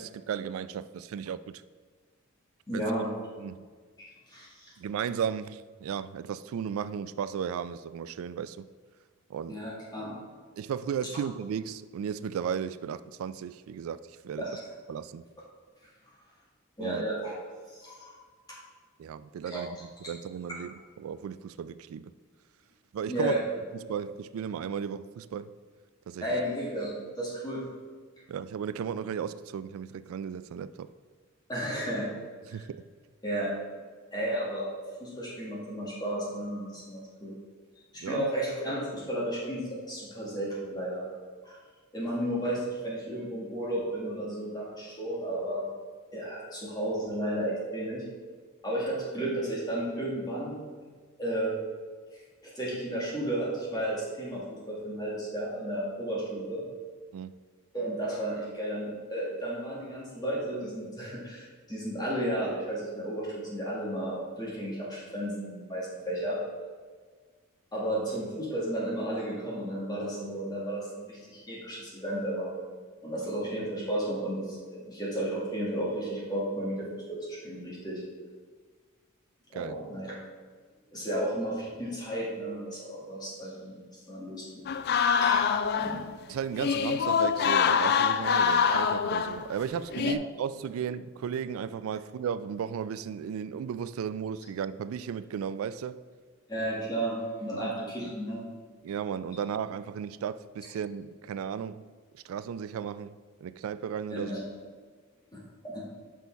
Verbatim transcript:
Es gibt geile Gemeinschaften, das finde ich auch gut. Wenn ja. sie gemeinsam ja, etwas tun und machen und Spaß dabei haben, ist doch immer schön, weißt du. Und ja, klar. Ich war früher als viel unterwegs und jetzt mittlerweile, ich bin achtundzwanzig, wie gesagt, ich werde das verlassen. Ja, ja. Ja, will leider nicht Präsenz in meinem Leben, aber obwohl ich Fußball wirklich liebe. Weil ich komme yeah. Fußball, ich spiele immer einmal die Woche Fußball. Tatsächlich. Hey, das ist cool. Ja, ich habe meine Klamotten noch gar nicht ausgezogen, ich habe mich direkt dran gesetzt an den Laptop. Ja, ey, aber Fußball spielen macht immer Spaß, ne? Das ist immer cool. Ich spiele ja. auch echt gerne Fußball, aber ich spiele super selten, leider. Immer nur, weiß ich, wenn ich irgendwo im Urlaub bin oder so, dann schon, aber ja, zu Hause leider echt wenig. Aber ich hatte Glück, dass ich dann irgendwann äh, tatsächlich in der Schule hatte, ich war ja als Thema Fußball für ein halbes Jahr an der Oberstufe. Mhm. Und das war natürlich geil. Dann, äh, dann waren die ganzen Leute, die sind, die sind alle ja, ich weiß nicht, in der Oberstufe sind ja alle mal durchgängig abschwänzen in den meisten Fächer. Aber zum Fußball sind dann immer alle gekommen und dann war das so, und dann war das ein richtig episches Event immer. Und das hat auf jeden Fall Spaß gemacht und jetzt habe ich auf jeden Fall auch richtig Bock, mal wieder Fußball zu spielen, richtig. Geil. Aber, naja, ist ja auch immer viel Zeit, ne? Das ist auch was, dann ist dann los. Das ist halt ein ganzer Samstag weg, so. Aber ich habe es geliebt, rauszugehen, Kollegen einfach mal früher, wir brauchen mal ein bisschen in den unbewussteren Modus gegangen, ein paar Bierchen mitgenommen, weißt du? Ja, klar, und dann einfach kicken, ne? Ja, Mann, und danach einfach in die Stadt, ein bisschen, keine Ahnung, Straße unsicher machen, in eine Kneipe rein oder so.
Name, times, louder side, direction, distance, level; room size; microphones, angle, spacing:
voice 1, 0.0-1.6 2.7-2.9 3.4-3.7 4.8-8.7 9.3-9.6 10.6-14.5 14.9-15.2 16.8-17.0 19.0-19.8 20.1-22.1 22.9-23.4 23.8-25.6 26.1-26.3 28.3-30.9 32.5-32.9 38.0-38.3 57.1-57.4 79.5-79.8 86.3-96.0 97.5-97.9 98.8-101.8 102.2-104.3, right 7 dB, 75° right, 0.3 m, -35 dB
voice 2, 2.7-3.1 4.3-4.7 9.5-10.1 14.4-14.6 16.8-17.4 17.8-18.2 18.5-18.6 19.5-19.6 23.1-23.4 26.2-27.7 31.5-32.1 32.5-32.6 33.2-33.5 34.1-37.4 37.9-41.1 41.4-41.6 41.9-45.7 46.1-48.0 48.6-50.6 51.2-51.6 52.4-56.6 57.7-66.4 67.7-72.5 73.0-78.0 79.5-80.1 80.9-83.8 84.1-84.6 85.2-85.4 85.7-86.0 96.5-98.4 104.1-104.4 105.3-105.8, right 1 dB, 20° left, 1.9 m, -33 dB
sound 1, 84.7-86.1 86.5-89.5 89.9-90.2, left 6 dB, 50° left, 0.3 m, -25 dB
6.3 x 5.4 x 4.6 m
head